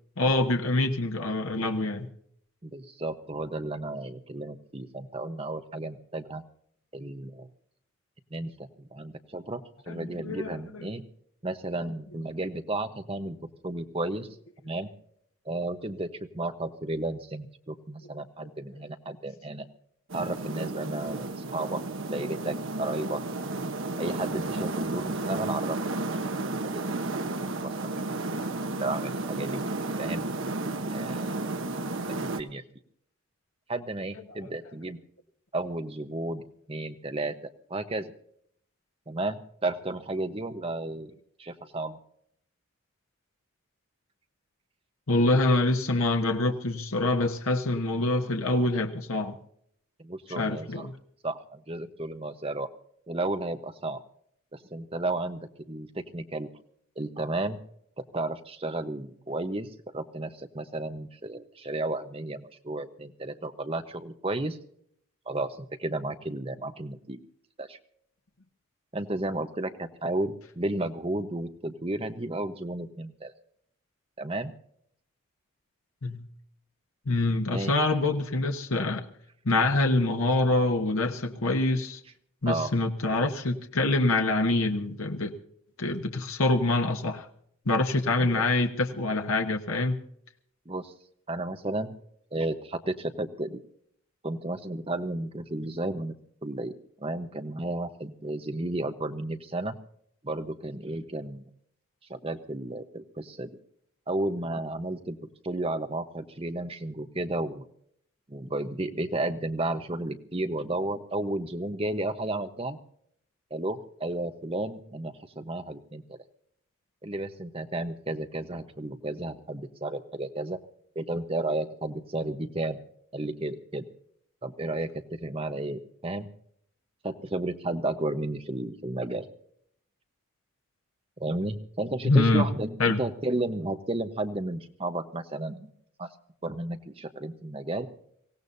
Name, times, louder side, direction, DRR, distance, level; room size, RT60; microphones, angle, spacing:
voice 1, 0.2-2.1 9.9-10.9 45.1-49.4 50.4-50.9 76.0-76.3 77.0-79.0 79.4-82.0 82.4-85.3 85.8-87.3 87.6-90.0 132.0-132.5 132.8-133.0, left 2 dB, 80° left, 4 dB, 1.3 m, -25 dB
voice 2, 2.6-6.4 6.9-7.5 8.3-11.0 11.4-13.4 13.6-14.3 14.6-14.9 15.4-19.6 20.1-21.8 22.1-23.2 24.0-25.8 26.6-26.8 27.6-27.7 28.8-30.3 30.9-31.5 32.1-32.6 33.7-35.0 35.5-36.4 36.7-38.1 39.1-41.1 41.4-42.0 50.0-50.9 51.2-52.7 53.1-54.0 54.5-56.5 57.0-57.6 58.0-64.6 65.3-67.2 67.6-67.8 68.9-73.3 74.2-74.5 77.5-77.7 82.4-82.7 88.2-88.4 90.7-90.9 91.3-91.9 92.3-93.6 94.2-96.1 96.4-96.7 97.0-99.7 100.2-101.4 102.1-103.5 104.1-105.2 105.4-107.6 108.3-112.8 113.5-116.2 117.0-120.6 120.9-122.8 123.1-123.8 124.4-126.3 127.0-129.3 131.2-135.7 136.0-136.1 136.4-137.9, right 2 dB, 25° right, 8 dB, 1.0 m, -33 dB
sound 1, 20.1-32.4, right 2 dB, 65° right, 1.1 m, -32 dB
24.5 x 16.5 x 2.7 m, 0.68 s
head